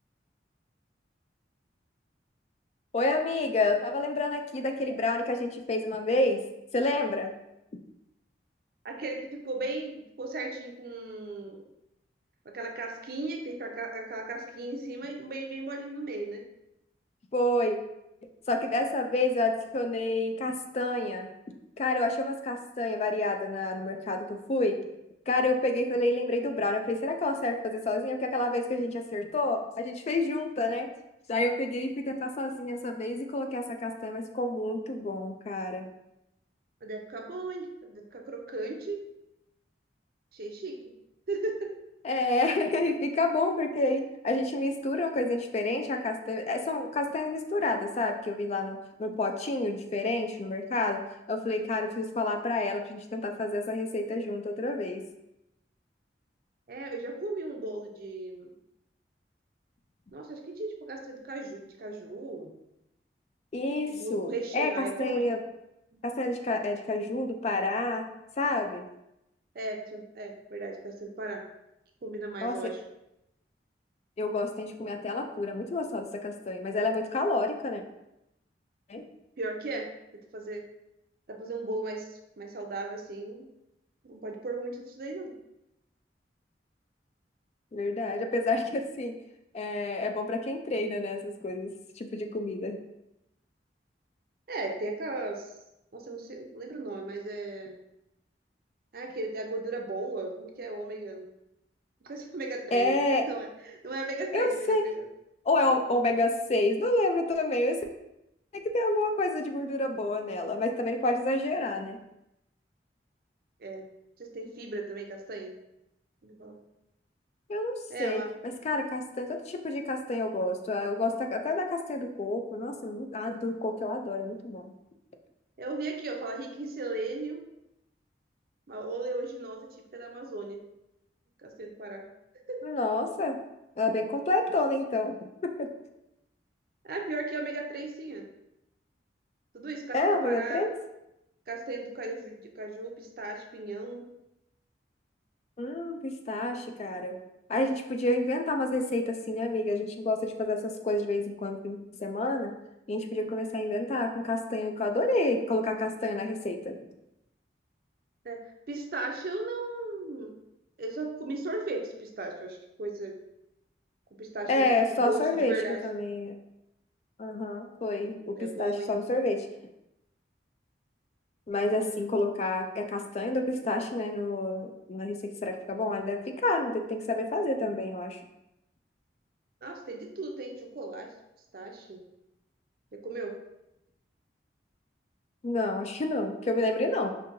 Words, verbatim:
Oi, amiga, eu tava lembrando aqui daquele brownie que a gente fez uma vez. Você lembra? Aquele que ficou bem, ficou certinho com aquela casquinha, que tem aquela aquela casquinha em cima e bem, bem molinho no meio, né? Foi. Só que dessa vez eu adicionei castanha. Cara, eu achei umas castanhas variadas na- no mercado que eu fui. Cara, eu peguei e falei, lembrei do brownie. Eu falei, será que eu acerto fazer sozinha? Porque aquela vez que a gente acertou, a gente fez junta, né? Daí eu peguei e fui tentar sozinha essa vez e coloquei essa castanha, mas ficou muito bom, cara. Mas deve ficar bom, hein? Deve ficar crocante, cheio chique. É, fica bom porque a gente mistura uma coisa diferente, a castanha, é, são castanhas misturadas, sabe? Que eu vi lá no, no potinho diferente no mercado. Eu falei, cara, eu preciso falar pra ela pra gente tentar fazer essa receita junto outra vez. É, eu já comi um bolo de. Nossa, acho que tinha tipo castanha de caju, de caju, um bolo com Isso, é recheio. Ai, é bom, hein? castanha, castanha de, ca- é, de caju do Pará, sabe? É, tinha- é verdade, castanha do Pará. Que combina mais, eu Nossa, acho. eu gosto de comer até ela pura, muito gostosa essa castanha, mas ela é muito calórica, né? Pior que é. Tenta fazer, tenta fazer um bolo mais, mais saudável assim. Não pode pôr muito disso daí, não. Verdade, apesar que assim, é, é bom pra quem treina, né, essas coisas, esse tipo de comida. É, tem aquelas. Nossa, eu não sei, não lembro o nome, mas é. Ah, aquele da gordura boa, como que é ômega? Não sei se é ômega três. Não é, É, não é ômega eu três, mas é sei. ômega. Ou é o ômega seis, não lembro também. Eu sei que tem alguma coisa de gordura boa nela, mas também não pode exagerar, né? É, não sei se tem fibra também, castanha. Eu não É, sei. ela. Mas, cara, castanha, todo tipo de castanha eu gosto. Ah, eu gosto até da castanha do coco. Nossa, muito- ah, do coco eu adoro, é muito bom. Eu vi aqui, ó, fala rica em selênio, uma oleaginosa típica da Amazônia, castanha do Pará. Nossa, ela é bem completona, então. Ah, pior que ômega três sim, é. Tudo isso, É, castanha do ômega Pará, três. castanha do caju, de caju, pistache, pinhão. Hum, pistache, cara. Aí a gente podia inventar umas receitas assim, né, amiga? A gente gosta de fazer essas coisas de vez em quando, fim de semana. E a gente podia começar a inventar com castanha, que eu adorei colocar castanha na receita. Pistache eu não. Eu só comi sorvete de pistache. Eu acho que coisa com pistache mesmo, É, tipo só doce de sorvete que eu verdade. também. Aham, foi. O É bom, pistache só no hein? sorvete. Mas assim, colocar é castanha do pistache, né, no, na receita, será que fica bom? Mas deve ficar, tem tem que saber fazer também, eu acho. Nossa, tem de tudo. Tem chocolate, pistache. Já comeu? Não, acho que não. Que eu me lembre, não.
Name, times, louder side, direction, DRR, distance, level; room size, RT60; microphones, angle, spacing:
voice 1, 2.9-6.4 6.7-7.3 17.3-17.8 18.5-21.3 21.8-24.8 25.3-30.9 31.3-35.9 42.0-55.0 63.5-65.4 66.0-68.1 68.4-68.8 72.4-72.6 74.2-77.8 78.9-79.0 87.7-89.1 89.5-92.8 102.7-103.3 104.3-104.8 105.5-107.8 108.5-112.0 117.5-118.2 118.6-124.7 132.6-133.4 133.8-135.2 135.4-135.7 139.9-140.7 145.6-147.2 147.5-152.6 152.9-156.9 164.4-165.5 165.8-166.4 167.2-169.5 171.5-178.2 185.4-187.1, left 2 dB, 35° left, 5 dB, 0.3 m, -29 dB
voice 2, 8.8-11.6 12.4-16.4 36.8-39.0 40.3-40.8 41.3-41.7 56.7-58.5 60.1-62.5 63.9-65.3 65.9-66.0 69.5-71.4 72.0-72.8 79.4-79.9 80.3-80.6 81.3-82.1 82.4-83.5 84.0-85.3 94.5-95.5 95.9-97.8 98.9-101.3 102.0-105.1 113.6-113.9 114.2-115.5 116.2-116.6 117.9-118.3 125.6-127.4 128.7-130.6 131.4-132.0 132.5-132.6 136.8-138.3 139.5-140.7 141.5-144.0 158.2-158.4 158.7-160.4 160.8-163.2 164.2-165.8 168.3-168.9 171.6-171.9 179.6-181.1 181.5-182.0 183.0-183.3, right 2 dB, 55° right, 2 dB, 0.5 m, -36 dB
5.2 x 2.7 x 2.6 m, 0.86 s
head